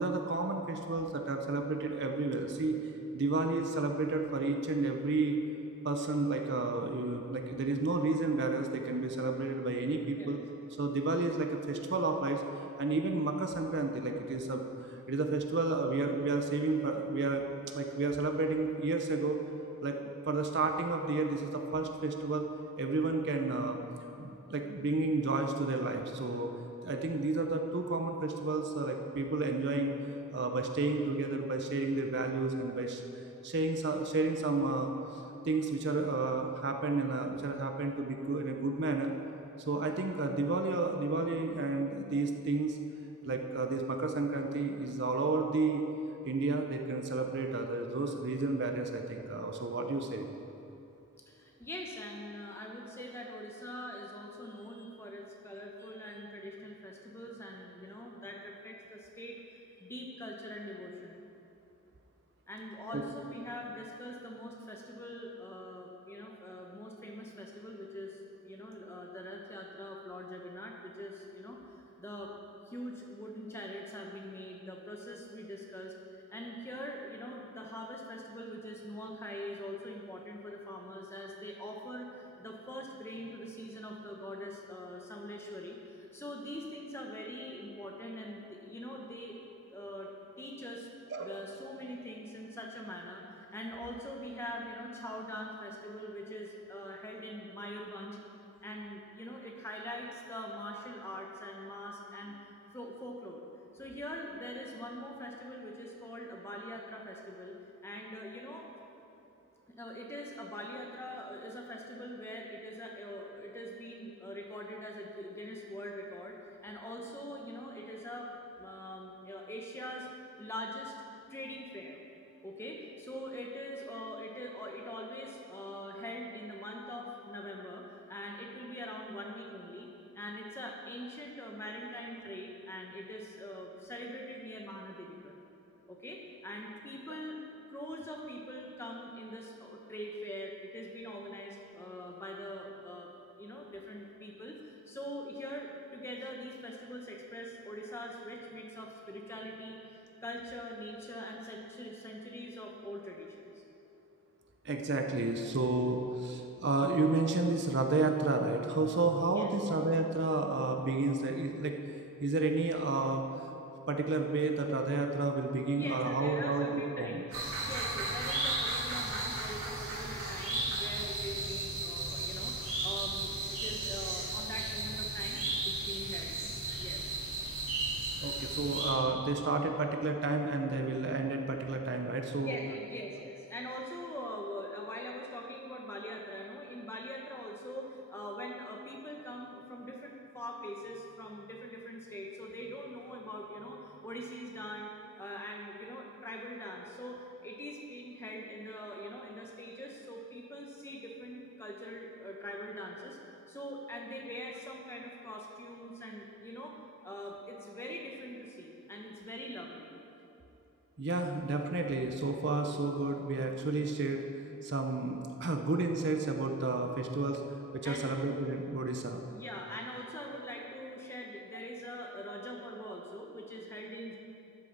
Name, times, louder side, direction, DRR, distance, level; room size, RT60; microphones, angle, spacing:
voice 1, 0.0-2.8 3.1-5.4 5.8-10.4 10.8-12.4 12.8-14.6 15.1-17.4 17.7-19.4 19.8-22.5 22.8-23.8 24.2-26.5 26.8-29.9 30.3-33.0 33.4-39.1 39.7-42.8 43.2-45.8 46.2-50.3 62.9-63.0 91.1-91.3 154.6-161.9 162.2-163.4 163.9-167.2 178.2-182.6 211.0-214.2 214.6-217.4 217.7-219.2, right 3 dB, 50° right, 5 dB, 0.6 m, -31 dB
voice 2, 51.3-61.2 62.5-72.3 72.6-89.4 89.7-90.1 90.4-90.9 91.2-93.2 93.5-98.2 98.6-103.4 103.7-107.5 107.8-108.7 109.7-116.4 116.6-118.3 118.6-120.1 120.4-120.9 121.3-122.0 122.4-135.3 135.9-137.4 137.7-143.1 143.4-153.6 159.3-159.5 165.7-172.6 172.8-177.2 182.3-194.9 195.2-206.7 207.0-209.9 217.8-218.1 219.3-224.2, equal, 10° left, 0 dB, 1.0 m, -43 dB
sound 1, 167.3-178.9, right 2 dB, 80° right, 2.6 m, -35 dB
12.5 x 9.1 x 4.0 m, 2.8 s
head